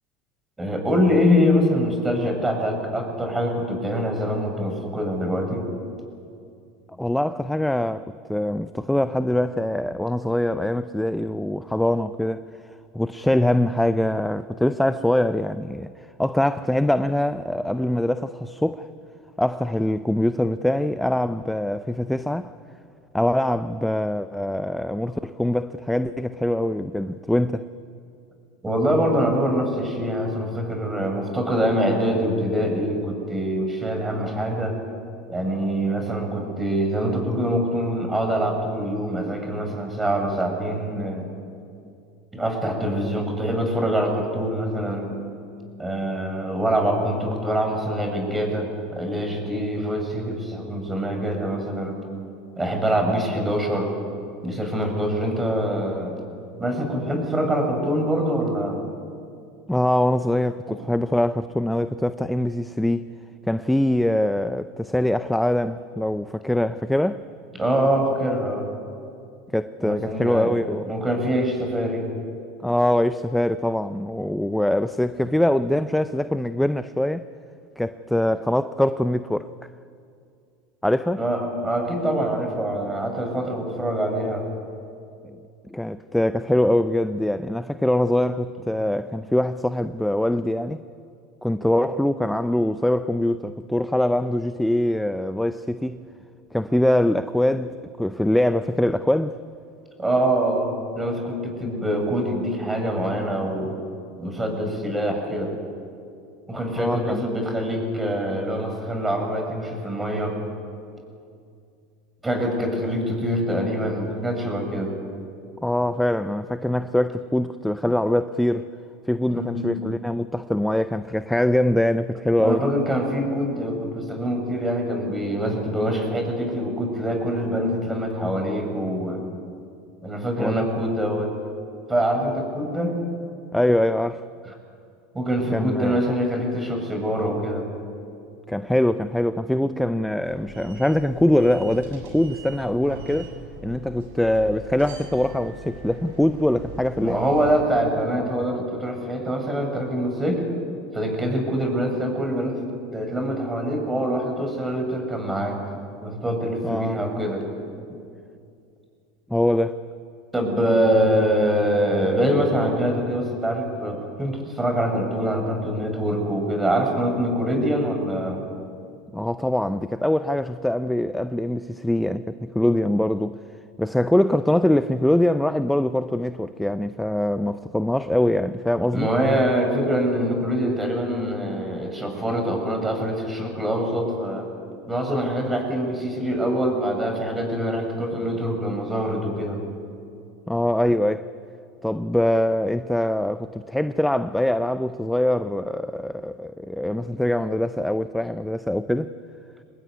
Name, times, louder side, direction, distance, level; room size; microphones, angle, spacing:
voice 1, 0.6-5.7 28.6-34.8 35.3-41.3 42.3-45.2 45.8-52.0 52.6-53.9 54.4-56.2 56.6-58.8 60.7-60.8 67.6-68.7 69.8-70.5 70.9-72.1 81.2-84.5 100.0-103.8 104.2-105.5 106.5-110.4 112.2-114.9 119.3-119.8 122.4-129.2 130.0-131.3 131.9-133.0 135.1-137.7 139.6-139.8 147.0-150.5 150.9-155.6 156.0-157.5 160.3-168.4 178.9-184.5 184.9-189.6, equal, 15° right, 7.2 m, -24 dB
voice 2, 7.0-12.4 12.9-15.9 16.2-18.9 19.4-22.5 23.1-27.6 59.7-63.0 63.5-67.2 69.5-70.9 72.6-77.3 77.8-79.5 80.8-81.2 85.2-85.4 85.7-90.8 91.4-96.0 96.5-99.4 106.7-107.2 115.6-118.7 119.1-122.6 130.4-130.6 133.5-134.2 135.5-136.0 138.5-143.3 143.6-147.3 156.6-157.0 159.3-159.8 169.1-173.4 173.8-179.1 190.5-191.3 191.8-199.1, left 1 dB, 5° left, 0.7 m, -23 dB
sound 1, 140.2-147.6, right 2 dB, 80° right, 6.9 m, -41 dB
25.0 x 19.5 x 9.6 m
hypercardioid pair, 95°, 0 cm